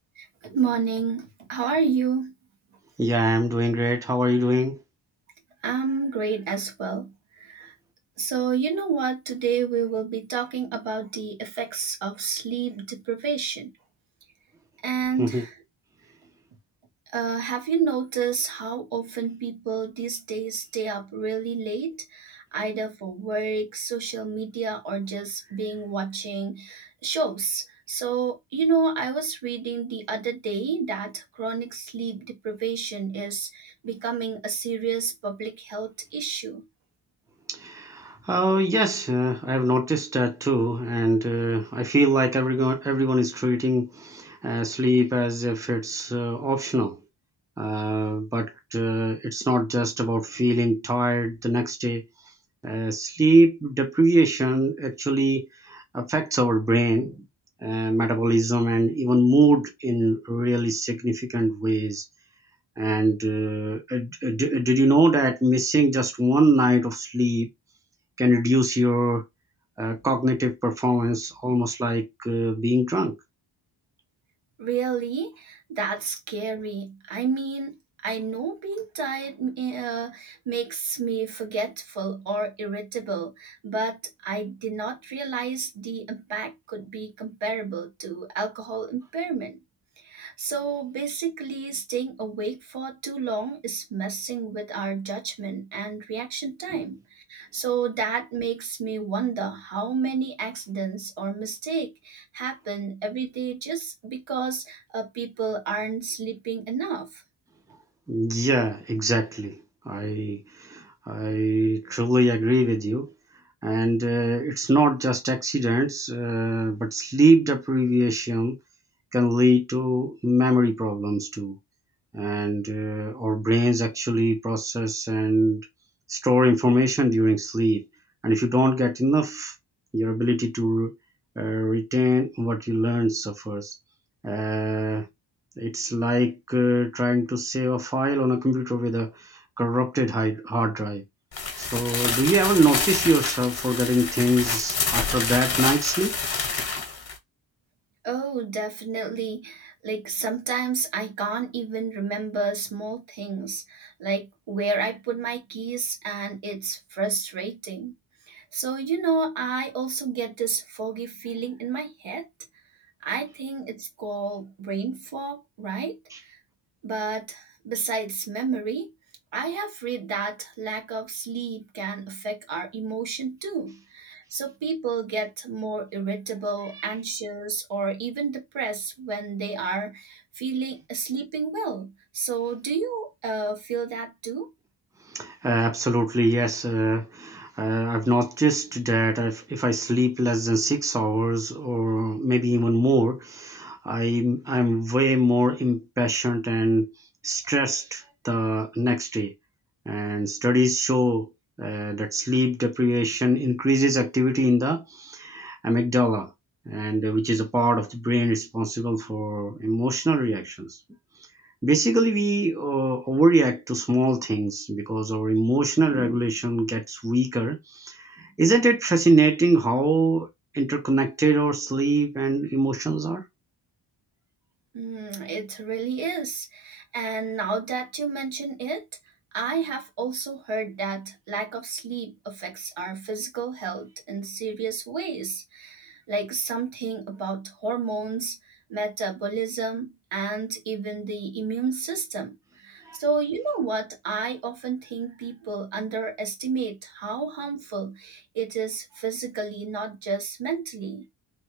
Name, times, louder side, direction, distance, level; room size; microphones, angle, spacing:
voice 1, 0.2-2.3 5.6-7.7 8.2-13.7 14.8-15.5 17.1-36.6 74.6-77.8 78.0-89.6 90.0-107.2 148.0-157.9 158.3-162.3 163.0-166.4 166.8-168.9 169.3-184.5 224.7-228.8 229.3-251.0, right 5 dB, 85° right, 1.1 m, -30 dB
voice 2, 3.0-4.8 15.2-15.4 37.5-47.0 47.6-52.0 52.6-57.2 57.6-62.0 62.8-67.5 68.2-69.2 69.8-73.2 108.1-109.6 109.8-113.1 113.6-118.6 119.1-121.6 122.1-125.7 126.1-127.8 128.2-129.5 129.9-130.9 131.4-133.7 134.2-135.1 135.6-141.0 141.6-146.2 185.1-196.9 197.2-199.3 199.9-201.3 201.6-206.3 206.7-210.8 211.6-220.3 220.5-223.2 242.9-243.0, right 1 dB, 5° right, 0.5 m, -23 dB
sound 1, 141.3-147.2, left 4 dB, 50° left, 0.9 m, -27 dB
3.2 x 2.1 x 2.9 m
wide cardioid pair, 150°, 46 cm